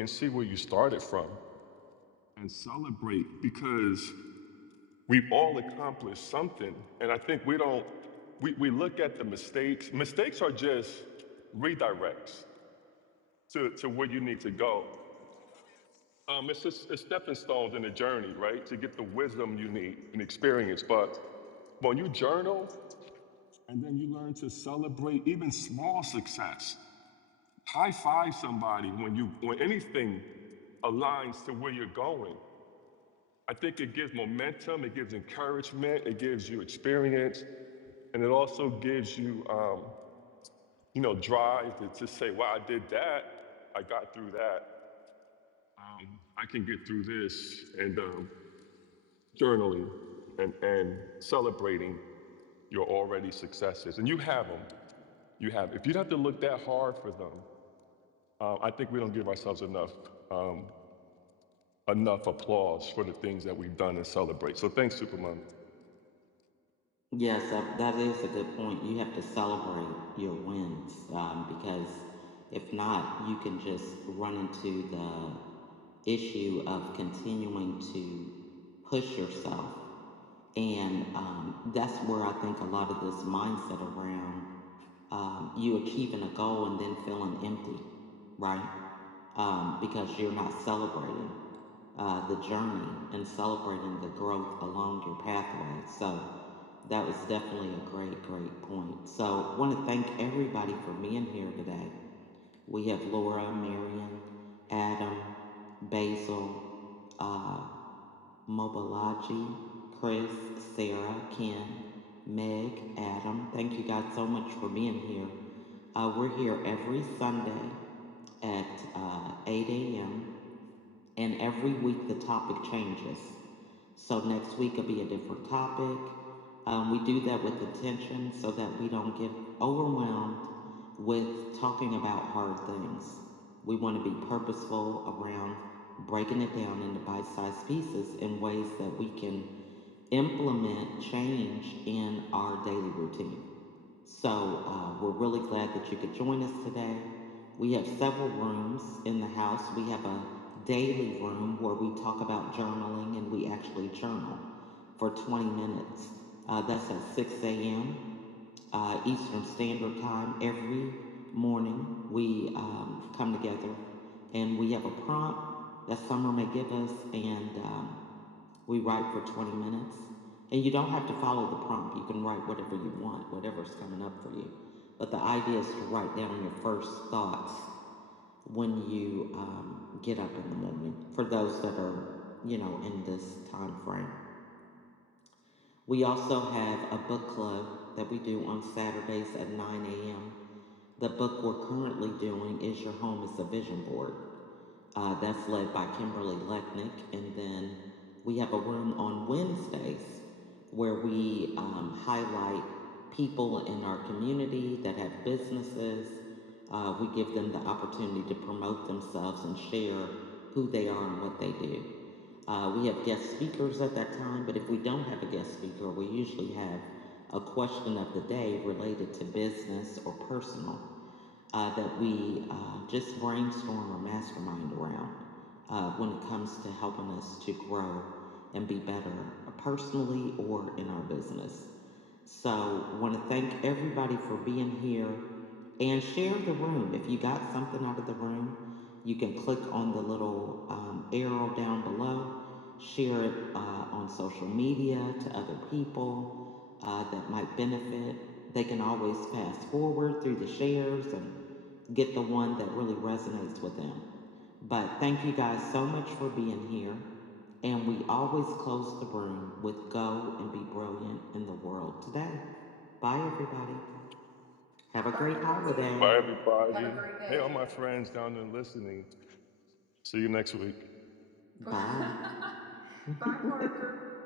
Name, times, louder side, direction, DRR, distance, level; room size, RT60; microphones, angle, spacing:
voice 1, 0.0-1.4 2.4-4.1 5.1-7.8 8.4-11.0 11.5-12.4 13.5-14.9 16.3-21.1 21.8-22.7 23.7-26.8 27.7-30.2 30.8-32.4 33.5-37.4 38.1-39.9 40.9-43.2 43.7-44.6 45.8-48.3 49.3-49.9 50.4-52.0 52.7-54.6 55.4-57.4 58.4-59.9 60.3-60.7 61.9-65.4 266.0-267.0 267.3-269.0 270.0-270.7, left 15 dB, 85° left, 16 dB, 0.5 m, -32 dB
voice 2, 67.1-75.4 76.0-78.3 78.8-79.8 80.5-84.5 85.1-87.8 88.4-88.7 89.3-91.3 91.9-96.2 96.8-101.9 102.7-104.2 104.7-105.3 105.8-106.6 107.2-107.7 108.5-109.6 109.9-111.8 112.3-117.8 118.4-120.3 121.2-123.4 124.0-126.0 126.6-129.3 129.6-130.4 130.7-133.2 133.6-135.6 136.0-139.5 139.7-143.4 144.1-147.1 147.6-150.3 150.5-154.4 154.7-156.1 156.5-158.0 158.7-160.9 161.3-163.8 164.3-165.4 165.9-168.0 168.7-170.1 170.5-177.7 178.5-182.0 182.4-184.1 185.6-187.7 188.0-190.3 191.0-194.1 194.9-197.8 198.2-200.2 200.7-202.6 203.1-206.2 206.7-210.1 210.5-211.8 212.5-220.8 221.1-225.1 225.6-228.1 228.5-229.3 229.6-235.2 235.8-246.3 246.8-248.2 248.5-251.3 251.9-254.0 254.6-257.0 257.6-262.4 263.0-263.8 264.9-266.1 271.7-272.1 273.1-273.7, left 3 dB, 20° left, 4 dB, 0.9 m, -34 dB
voice 3, 265.6-265.9 266.7-267.6 271.5-273.9, right 1 dB, 15° right, -1 dB, 3.1 m, -40 dB
29.5 x 10.5 x 4.2 m, 2.8 s
cardioid pair, 90°, 30 cm